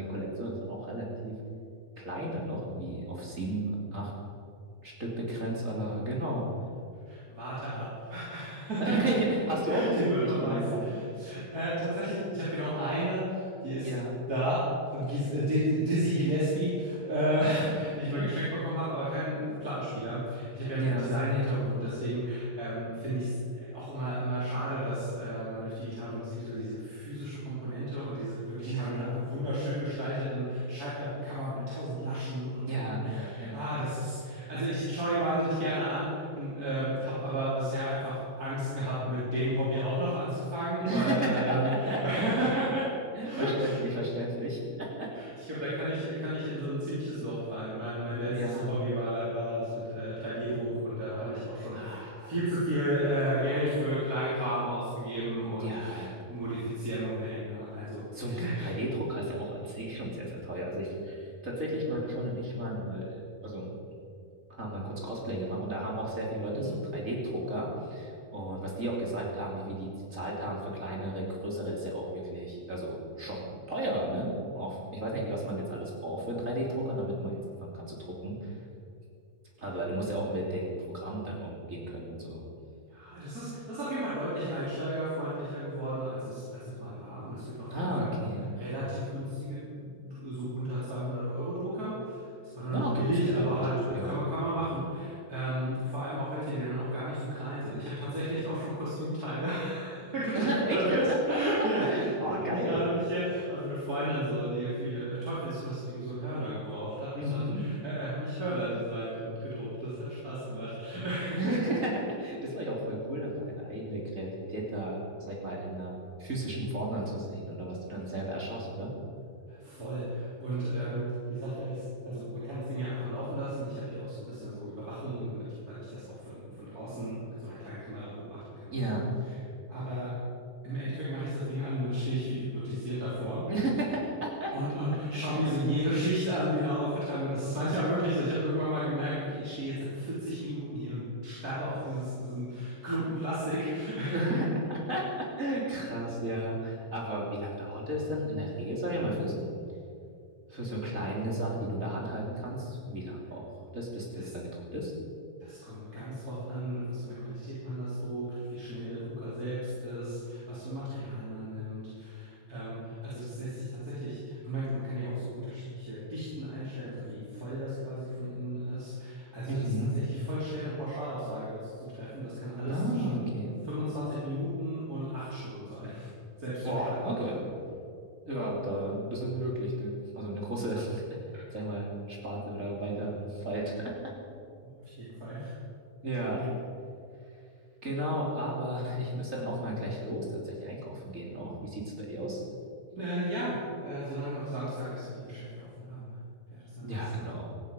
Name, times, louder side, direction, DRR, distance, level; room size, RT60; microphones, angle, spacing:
voice 1, 0.0-1.3 2.0-4.1 4.8-6.4 8.8-11.0 13.8-14.1 17.4-18.2 20.8-21.1 28.7-29.1 32.6-33.6 40.8-42.0 43.2-45.1 48.2-48.8 51.7-52.3 55.6-56.1 58.1-63.7 64.6-74.3 74.5-78.0 78.2-78.5 79.6-82.4 87.7-88.5 92.7-93.1 93.4-93.6 93.9-94.2 100.3-102.8 107.1-107.6 111.3-111.9 112.2-115.9 116.2-118.9 128.7-129.0 133.5-134.5 144.1-149.6 150.5-153.5 153.7-154.9 169.5-169.9 172.7-173.6 176.6-177.4 178.2-181.0 181.5-183.8 186.0-186.5 187.8-192.4 196.8-197.4, right 1 dB, 60° right, -3 dB, 3.8 m, -33 dB
voice 2, 7.1-9.0 9.6-13.9 14.3-42.9 43.2-43.8 45.1-58.7 66.5-66.7 82.9-88.1 88.6-111.8 119.6-129.3 129.7-130.1 130.6-133.5 134.5-144.7 154.1-154.2 155.4-173.3 173.6-176.1 176.4-177.1 177.3-177.4 184.6-184.7 185.0-185.5 186.4-186.5 193.0-196.1 196.5-197.2, equal, 80° right, -9 dB, 4.2 m, -33 dB
18.0 x 14.5 x 5.4 m, 2.4 s
omnidirectional pair, 1.6 m